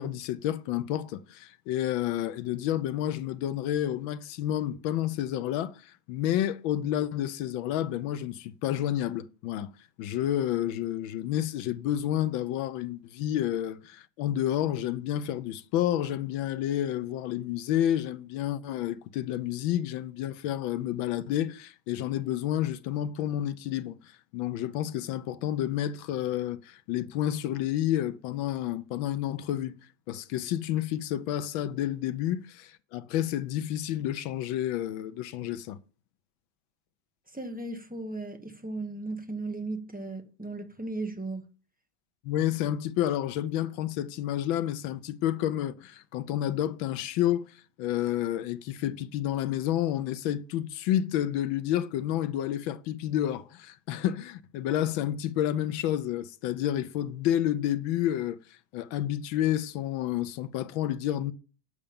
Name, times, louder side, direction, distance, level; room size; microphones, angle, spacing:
voice 1, 0.0-9.7 10.0-24.0 24.3-29.8 30.1-35.8 42.2-58.4 58.7-61.3, left 12 dB, 90° left, 1.5 m, -30 dB
voice 2, 37.3-41.4, right 2 dB, 5° right, 0.7 m, -36 dB
8.7 x 8.2 x 5.2 m
omnidirectional pair, 2.1 m